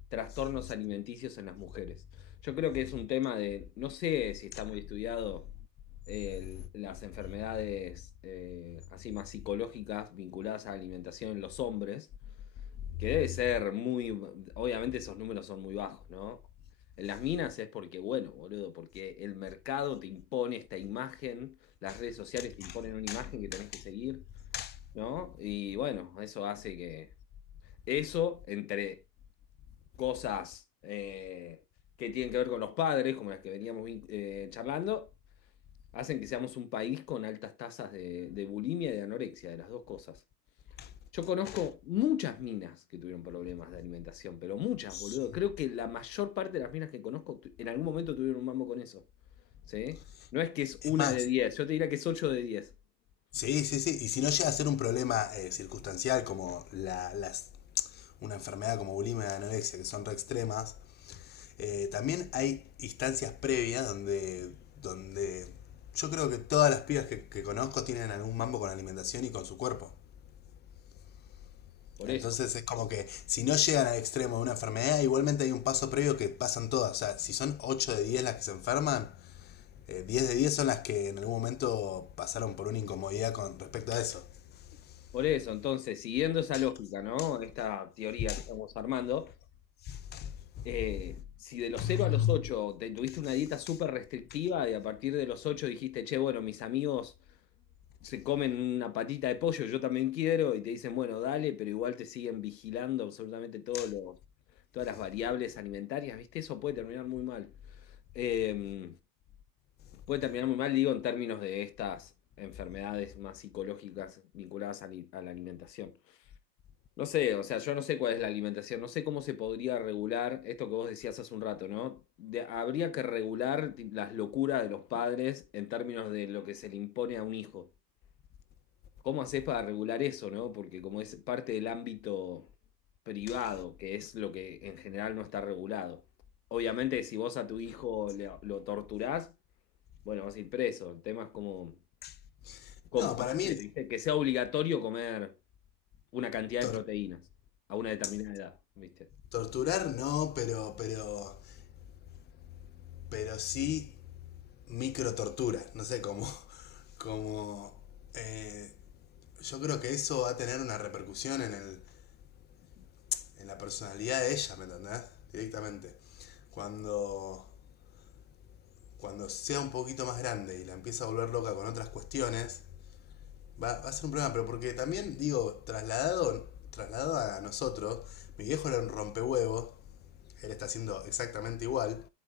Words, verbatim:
trastornos alimenticios en las mujeres. Yo creo que es un tema de, no sé si está muy estudiado eh, las enfermedades eh, así más psicológicas vinculadas a la alimentación en los hombres, que debe ser muy, obviamente esos números son muy bajos, ¿no? En las minas es porque, bueno, boludo, porque el mercado te impone esta imagen, las redes sociales te imponen una imagen que tenés que seguir, ¿no? Y bueno, eso hace que, eso entre cosas eh, que tienen que ver con los padres, como las que veníamos eh, charlando, hacen que seamos un país con altas tasas de, de bulimia y de anorexia, de las dos cosas. Yo conozco muchas minas que tuvieron problemas de alimentación, pero muchas, boludo. Creo que la mayor parte de las minas que conozco en algún momento tuvieron un mambo con eso. ¿Sí? No es que es una de diez, yo te diría que es ocho de diez. Sí, sí, sí. Y si no llega a ser un problema eh, circunstancial como la, las, una enfermedad como bulimia y anorexia, que son re extremas, eh, también hay instancias previas donde, donde yo creo que todas las pibas que, que conozco tienen algún mambo con la alimentación y con su cuerpo. Entonces es como que si no llegan al extremo de una enfermedad, igualmente hay un paso previo que pasan todas. O sea, si son ocho de diez las que se enferman, eh, diez de diez son las que en algún momento pasaron por una incomodidad con respecto a eso. Por eso, entonces, siguiendo esa lógica, ¿no? Esta teoría que estamos armando, eh, si de los cero a los ocho te tuviste una dieta súper restrictiva y a partir de los ocho dijiste, che, bueno, mis amigos se comen una patita de pollo, yo también quiero, y te dicen, bueno, dale, pero igual te siguen vigilando absolutamente todos los, todas las variables alimentarias, ¿viste? Eso puede terminar muy mal. Eh, puede terminar muy mal, digo, en términos de estas enfermedades más psicológicas vinculadas a, a la alimentación. No sé, o sea, yo no sé cuál es la alimentación, no sé cómo se podría regular esto que vos decías hace un rato, ¿no? De, habría que regular las locuras de los padres en términos de lo que se le impone a un hijo. ¿Cómo haces para regular eso, no? Porque como es parte del ámbito privado, que es lo que en general no está regulado. Obviamente, si vos a tu hijo le, lo torturás, bueno, vas a ir preso. El tema es como... como no, para mí... que sea obligatorio comer una cantidad de proteínas a una determinada edad, ¿viste? Torturar no, pero... pero... pero sí microtortura. No sé, como... como... Eh, yo creo que eso va a tener una repercusión en el en la personalidad de ella, ¿me entendés? Directamente. Cuando cuando sea un poquito más grande y la empieza a volver loca con otras cuestiones, va, va a ser un problema. Pero porque también, digo, trasladado, trasladado a nosotros, mi viejo era un rompehuevos, él está haciendo exactamente igual.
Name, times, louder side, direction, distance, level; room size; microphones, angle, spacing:
voice 1, 0.1-2.0 2.4-5.4 6.1-12.1 13.0-16.4 17.0-21.5 21.8-24.2 24.9-27.1 27.9-29.0 30.0-31.6 32.0-35.1 35.9-40.2 41.1-49.0 49.7-50.0 50.3-52.7 72.0-72.3 85.1-89.3 90.6-97.1 98.0-104.2 104.7-107.5 108.1-109.0 110.1-112.1 112.4-116.0 117.0-127.7 129.0-132.5 133.1-136.0 136.5-139.3 140.0-141.7 142.9-145.3 146.1-147.2 147.7-148.9, left 11 dB, 85° left, 1.6 m, -35 dB
voice 2, 22.4-22.7 23.1-23.2 23.5-23.8 24.5-24.8 40.8-40.9 44.9-45.2 50.8-51.2 53.3-57.5 57.8-65.6 65.9-69.9 72.1-84.3 86.5-86.6 87.2-87.3 88.3-88.4 89.8-90.7 91.8-92.4 103.7-103.9 142.0-142.2 142.5-143.6 146.6-146.8 149.3-151.6 153.1-154.0 154.7-157.8 158.1-158.7 159.4-161.8 163.1-167.5 169.0-172.6 173.6-179.8 180.4-182.1, left 11 dB, 20° left, 0.6 m, -33 dB
9.7 x 8.0 x 2.5 m
hypercardioid pair, 125°, 49 cm